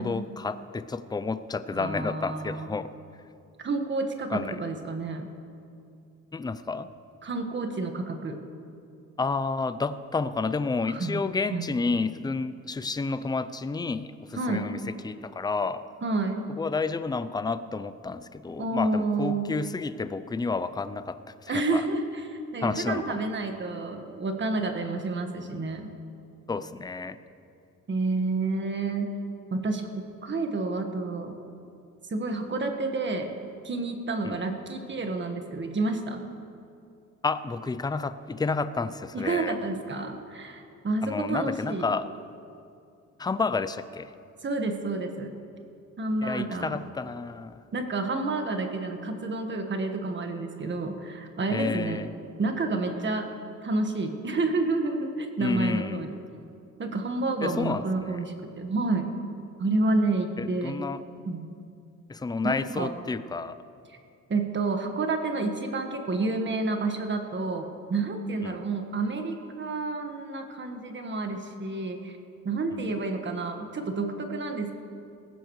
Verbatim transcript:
どかってちょっと思っちゃって残念だったんですけど、わ観光地価かん格なとい。かですかね。ん、なんすか？観光地の価格。ああ、だったのかな。でも一応現地に住ん出身の友達におすすめの店聞いたから、はい。ここは大丈夫なのかなって思ったんですけど、まあでも高級すぎて僕には分かんなかったみたいななんか普話なの段か食べな。ないと分かんなかったりもしますしね。そうですね。えー、私、北海道、あと、すごい函館で気に入ったのがラうん。ッキーピエロなんですけど、行きました？あ、僕行かなかっ行けなかったんですよ、そ行かなかったれ。ですか？ああそこあの、なんだっけ、なん楽しい。か、ハンバーガーでしたっけ？そうです、そうです。ハンいや、バーガー。行きたかったな。なんかハンバーガーだけじゃなくカツ丼とかカレーとかもあるんですけど、あれですえね。中がめっちゃ楽しい。ー、うんう名前の通り。ん。なんかハンバーガえ、ーそうなんですもなかなか美味しね。くて。はい。あれはね、行っえ、どんな、て、うんえそのなん内装ってか、いうか、えっと、函館の一番結構有名な場所だと、なんて言うんだろう、うん、もうアメリカな感じでもあるし、なんて言えばいいのかな、ちょっと独特なんです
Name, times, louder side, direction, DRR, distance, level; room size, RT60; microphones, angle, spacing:
voice 1, 0.0-2.9 4.3-4.6 6.3-6.9 9.2-15.8 16.6-21.8 22.6-23.0 26.5-27.2 34.2-34.4 37.2-39.5 41.0-42.1 43.2-44.1 46.2-47.6 51.5-52.1 55.4-56.1 57.4-58.2 60.4-61.0 62.1-63.6 68.4-68.6 72.7-73.0, left 4 dB, 15° left, 13 dB, 0.5 m, -30 dB
voice 2, 1.7-2.7 3.6-5.3 7.2-8.4 10.9-11.2 11.5-11.7 14.3-14.7 16.0-16.4 18.6-19.5 21.5-25.9 27.9-29.1 29.5-31.3 32.1-33.3 33.6-36.2 39.1-41.9 44.4-45.3 46.0-46.7 47.7-52.0 52.4-53.3 53.6-56.2 56.8-59.1 59.6-60.8 61.3-61.5 62.4-62.9 64.3-72.2 72.4-74.7, right 3 dB, 40° right, 4 dB, 1.6 m, -29 dB
18.5 x 15.5 x 3.2 m, 2.5 s
cardioid pair, 90°, 30 cm